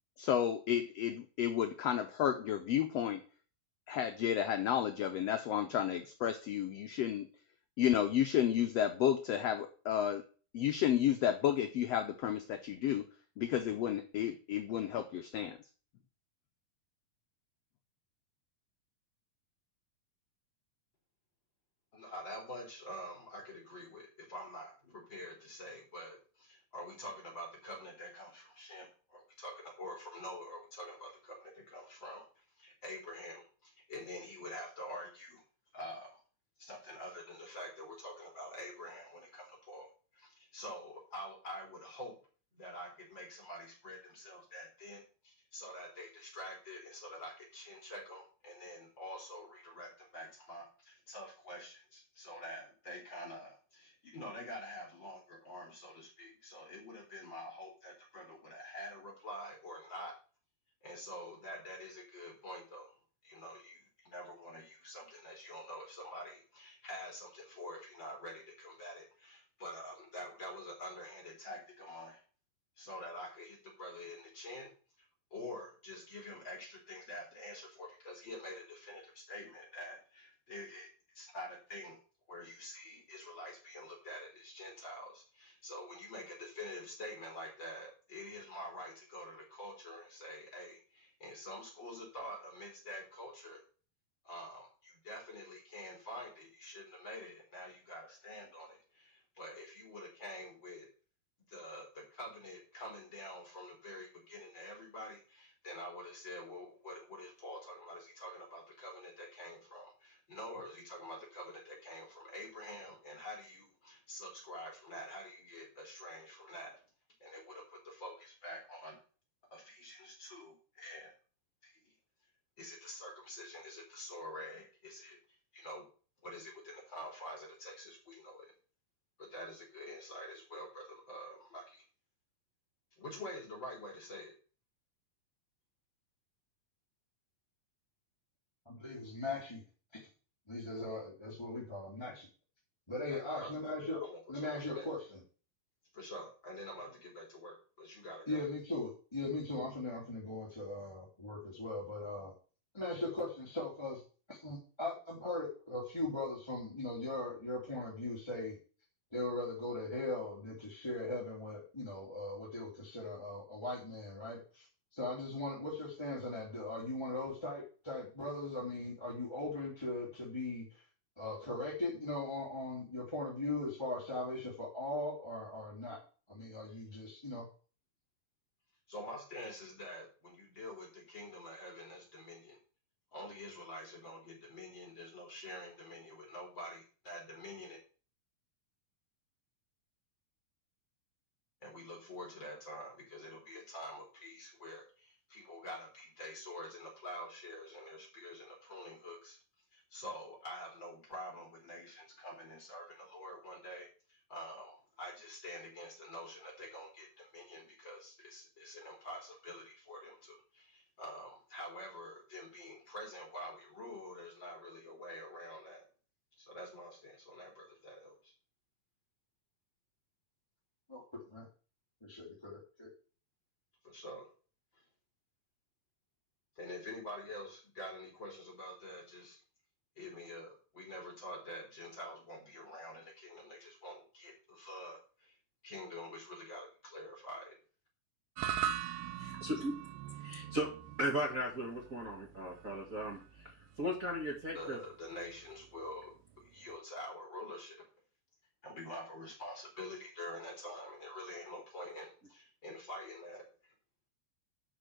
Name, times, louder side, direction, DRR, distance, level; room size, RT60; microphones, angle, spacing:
voice 1, 0.2-3.2 3.9-7.3 7.8-10.2 10.5-13.0 13.4-15.6, left 10 dB, 80° left, 7 dB, 1.4 m, -31 dB
voice 2, 21.9-35.4 35.7-36.2 36.6-42.2 42.5-60.1 60.8-63.0 63.2-72.2 72.8-74.7 75.0-82.0 82.3-93.6 94.2-100.9 101.5-116.8 117.2-119.0 119.5-121.1 121.6-121.9 122.6-125.2 125.5-125.8 126.2-128.5 129.2-131.8 133.0-134.3 143.1-143.5 144.0-145.0 145.9-148.5 176.7-176.8 178.9-182.6 183.1-187.8 191.6-199.4 199.7-215.9 216.4-218.3 223.8-224.3 224.7-224.8 226.6-229.3 230.0-234.3 234.7-235.4 235.6-237.6 244.5-247.9 248.6-253.5, left 1 dB, 35° left, -1 dB, 3.7 m, -47 dB
voice 3, 138.7-139.6 139.9-140.0 140.5-142.3 142.9-144.0 144.3-145.2 148.3-152.3 152.7-154.0 154.3-158.6 159.1-164.7 164.9-170.8 171.2-176.0 176.3-177.4 220.9-221.0 221.3-221.5 222.0-222.9, left 2 dB, 10° left, -5 dB, 2.6 m, -39 dB
sound 1, 238.4-246.8, right 10 dB, 85° right, 2.6 m, -42 dB
voice 4, 239.2-239.7 240.2-240.7 241.0-244.8, equal, 30° right, -1 dB, 2.0 m, -37 dB
11.5 x 5.5 x 6.6 m, 0.38 s
omnidirectional pair, 3.9 m